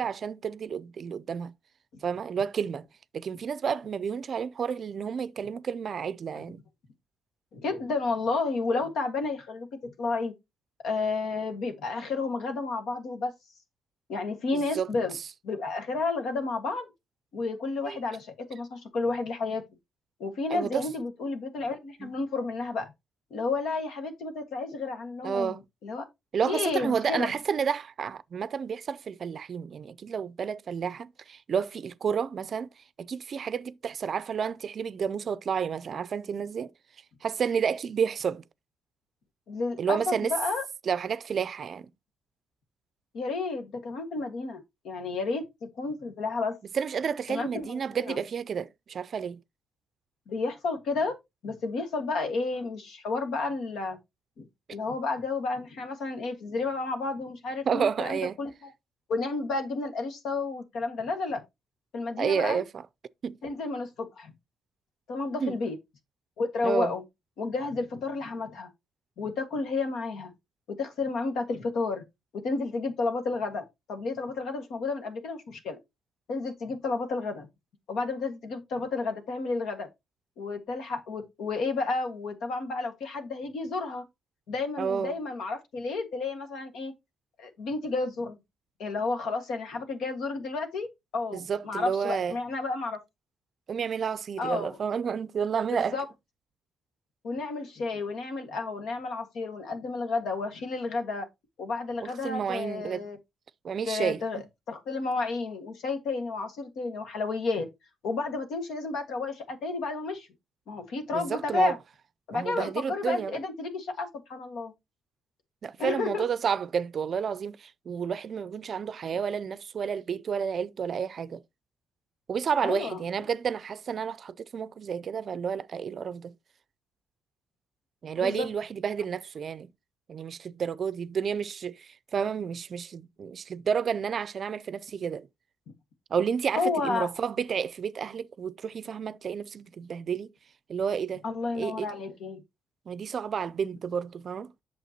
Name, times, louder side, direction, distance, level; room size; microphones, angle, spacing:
voice 1, 0.0-1.5 2.0-2.9 3.1-6.6 14.5-14.9 17.9-18.0 20.5-20.9 22.0-22.1 25.2-25.6 26.3-32.7 33.0-36.7 37.2-38.4 39.8-40.3 40.8-41.9 46.7-49.4 57.7-58.4 62.2-62.8 63.2-63.4 65.4-65.5 66.6-66.9 84.8-85.1 91.3-92.4 93.7-95.9 102.0-103.1 103.6-104.4 111.1-111.8 112.3-113.4 115.6-121.4 122.3-126.3 128.0-129.7 130.1-135.3 136.1-140.3 140.7-141.2 141.5-141.9 142.9-144.5, right 7 dB, 50° right, 0.4 m, -30 dB
voice 2, 7.5-10.3 10.8-13.3 14.1-15.1 15.4-16.9 17.3-19.6 20.2-22.9 23.3-26.0 26.5-27.3 39.5-40.6 43.1-45.4 45.8-46.6 47.3-48.2 50.3-51.2 51.4-54.0 54.4-58.7 59.1-61.4 61.9-62.6 63.4-64.3 65.1-65.8 66.4-67.0 67.4-68.7 69.2-70.3 70.8-72.0 72.3-75.8 76.3-77.5 77.9-79.9 80.4-84.0 84.5-86.9 87.4-88.4 88.8-90.9 91.1-93.0 94.4-94.7 95.7-96.0 97.2-101.3 101.6-103.2 103.9-107.7 108.0-110.3 110.7-111.8 112.3-114.7 115.8-116.2 122.6-123.0 128.2-128.5 136.6-137.1 141.2-142.4, left 3 dB, 75° left, 1.5 m, -31 dB
8.2 x 6.6 x 2.8 m
cardioid pair, 100°, 0 cm